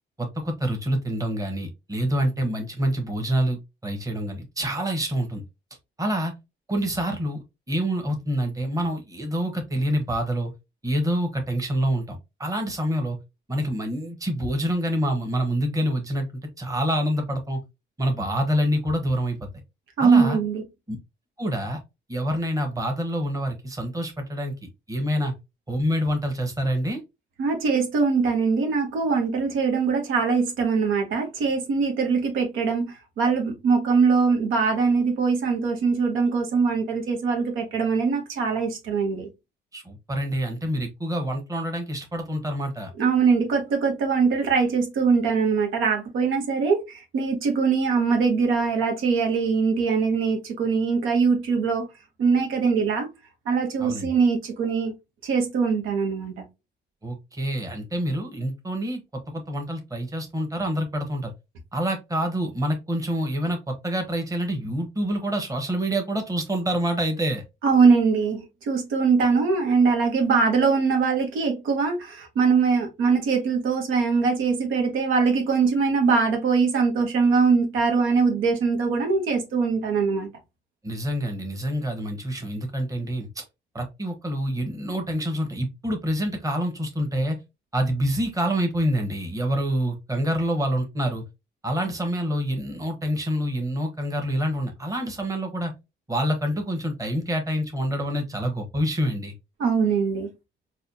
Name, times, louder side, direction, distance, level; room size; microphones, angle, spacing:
voice 1, 0.2-5.4 6.0-6.3 6.7-10.5 10.8-13.2 13.5-16.3 16.6-17.6 18.0-19.5 20.0-20.4 20.9-21.0 21.4-21.8 22.1-25.3 25.7-27.0 39.7-42.9 53.8-54.1 57.0-61.3 61.7-67.4 80.8-83.4 83.7-87.4 87.7-91.2 91.6-95.7 96.1-99.3, equal, 15° right, 1.2 m, -27 dB
voice 2, 20.0-20.6 27.4-39.3 43.0-51.9 52.2-53.1 53.4-54.9 55.2-56.5 67.6-80.3 99.6-100.3, right 5 dB, 85° right, 1.0 m, -22 dB
4.1 x 2.4 x 2.7 m
cardioid pair, 90°, 20 cm